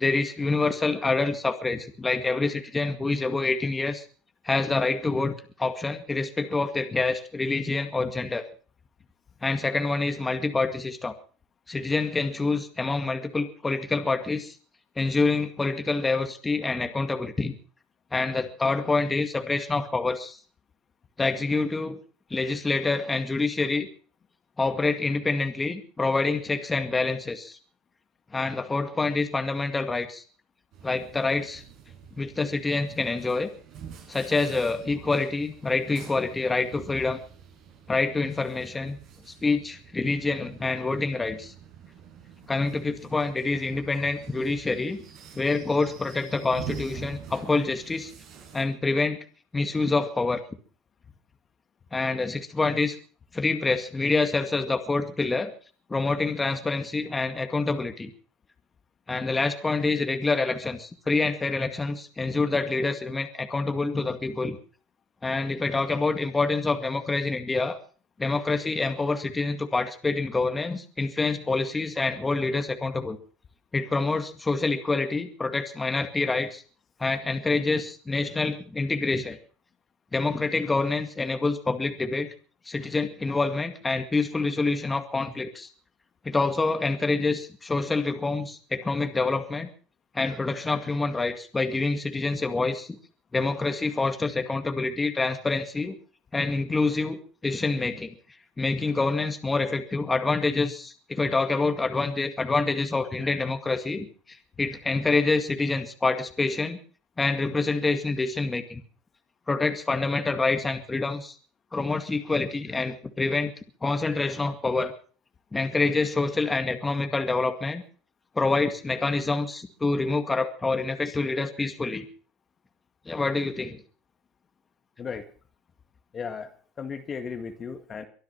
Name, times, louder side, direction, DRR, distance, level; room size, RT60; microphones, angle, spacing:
voice 1, 0.0-4.0 4.4-8.5 9.4-11.1 11.7-14.6 15.0-17.5 18.1-20.4 21.2-22.0 22.3-23.9 24.6-27.6 28.3-30.2 30.8-31.6 32.2-33.5 34.1-37.2 37.9-39.0 39.3-41.5 42.5-45.0 45.4-48.1 48.5-49.2 49.5-50.4 51.9-53.0 53.3-55.5 55.9-58.1 59.1-64.6 65.2-67.8 68.2-73.2 73.7-76.6 77.0-79.4 80.1-82.3 82.7-85.7 86.2-89.7 90.1-93.0 93.3-95.9 96.3-98.1 98.6-106.8 107.2-108.8 109.5-111.4 111.7-113.5 113.8-114.9 115.5-117.8 118.4-122.1 123.1-123.8, left 3 dB, 15° left, 7 dB, 2.1 m, -26 dB
sound 1, 30.7-48.6, right 7 dB, 60° right, 6.5 m, -46 dB
voice 2, 125.0-125.3 126.1-126.5 126.8-128.1, left 6 dB, 35° left, 7 dB, 2.0 m, -35 dB
23.5 x 10.5 x 5.8 m, 0.42 s
supercardioid pair, 100°, 0 cm